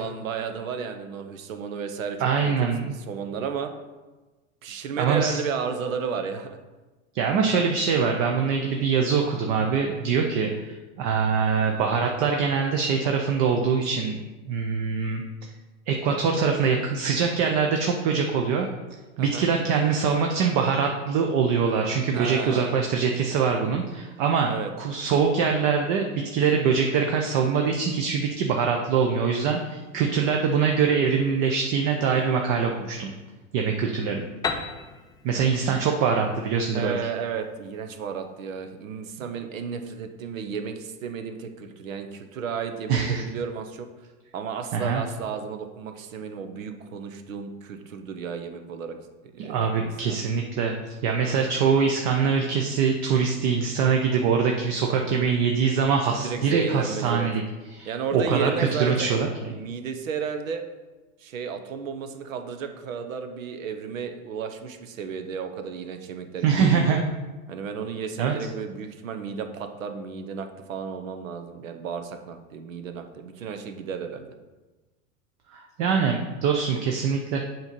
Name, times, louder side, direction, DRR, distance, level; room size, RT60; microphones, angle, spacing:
voice 1, 0.0-3.7 4.6-6.6 19.2-19.5 21.6-21.8 22.1-22.7 24.5-24.7 36.7-43.9 44.3-49.0 49.3-50.2 56.1-57.3 57.8-59.1 59.5-60.6 61.2-67.0 67.5-74.3, right 6 dB, 85° right, 7 dB, 0.8 m, -33 dB
voice 2, 2.2-2.9 5.0-5.4 7.1-14.2 14.4-15.2 15.9-18.7 19.2-33.1 33.5-34.2 35.2-37.0 42.9-43.2 44.7-45.0 49.4-50.7 51.0-57.4 57.7-59.5 66.4-67.1 68.2-68.3 75.5-77.4, right 6 dB, 50° right, 2 dB, 0.8 m, -23 dB
Piano, 34.4-38.1, left 5 dB, 10° left, 0.3 m, -35 dB
7.8 x 3.0 x 5.3 m, 1.2 s
hypercardioid pair, 100°, 39 cm